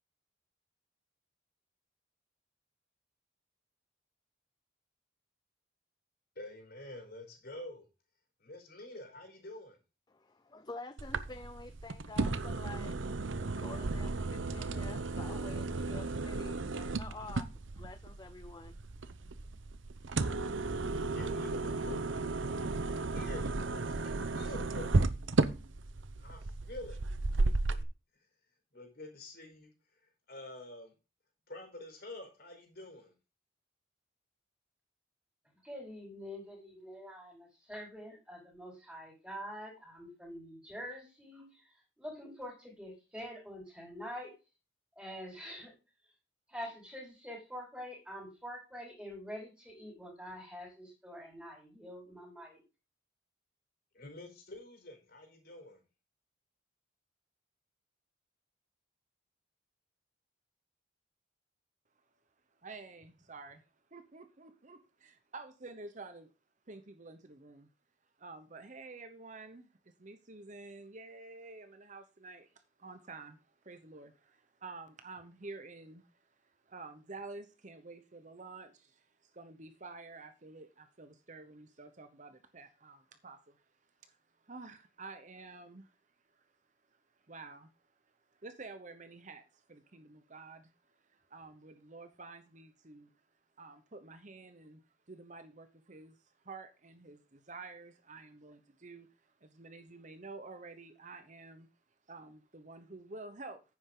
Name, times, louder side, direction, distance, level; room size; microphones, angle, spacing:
voice 1, 6.3-7.9 8.4-9.8 20.4-25.0 26.2-27.0 27.4-27.8 28.1-28.3 28.7-30.9 31.5-33.1 53.9-55.8, left 1 dB, 50° left, 4.5 m, -49 dB
voice 2, 10.1-13.0 13.4-17.5 17.7-18.8, left 2 dB, 20° left, 0.5 m, -48 dB
sound 1, 11.0-27.8, right 3 dB, 75° right, 0.8 m, -34 dB
voice 3, 35.6-44.3 44.9-45.7 46.5-52.6, equal, 5° right, 5.2 m, -46 dB
voice 4, 62.6-63.6 63.9-66.3 66.7-67.7 68.2-76.1 76.7-83.6 84.0-84.2 84.4-85.9 86.3-86.4 87.3-87.7 88.4-90.7 91.3-93.1 93.6-94.8 95.1-96.2 96.4-99.1 99.4-101.7 102.1-103.6, right 3 dB, 40° right, 0.9 m, -50 dB
10.0 x 8.8 x 3.8 m
head